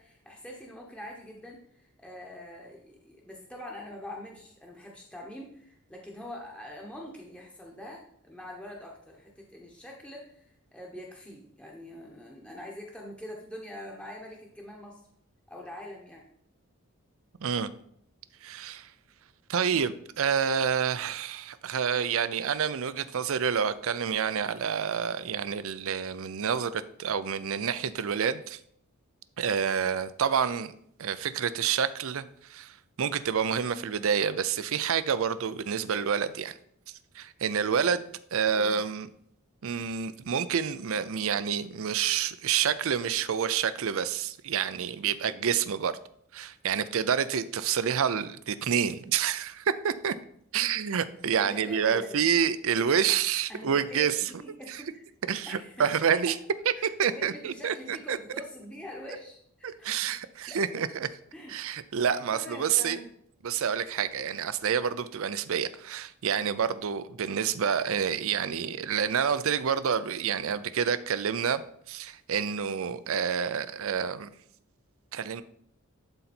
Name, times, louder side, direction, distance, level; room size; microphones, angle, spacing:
voice 1, 0.0-15.0 15.5-16.2 19.7-19.9 38.5-38.7 51.3-52.2 53.5-55.0 55.5-55.9 56.7-60.0 60.5-60.9 61.3-61.5 62.1-63.1, left 1 dB, 5° left, 1.0 m, -44 dB
voice 2, 18.4-18.9 19.5-28.6 29.4-30.7 31.0-36.6 37.1-39.1 39.6-46.0 46.3-50.1 50.5-54.2 54.7-54.8 55.3-56.4 56.8-58.2 59.6-60.9 61.5-63.0 63.4-71.6 71.9-74.3 75.1-75.4, right 7 dB, 65° right, 0.5 m, -28 dB
11.5 x 4.1 x 4.3 m
head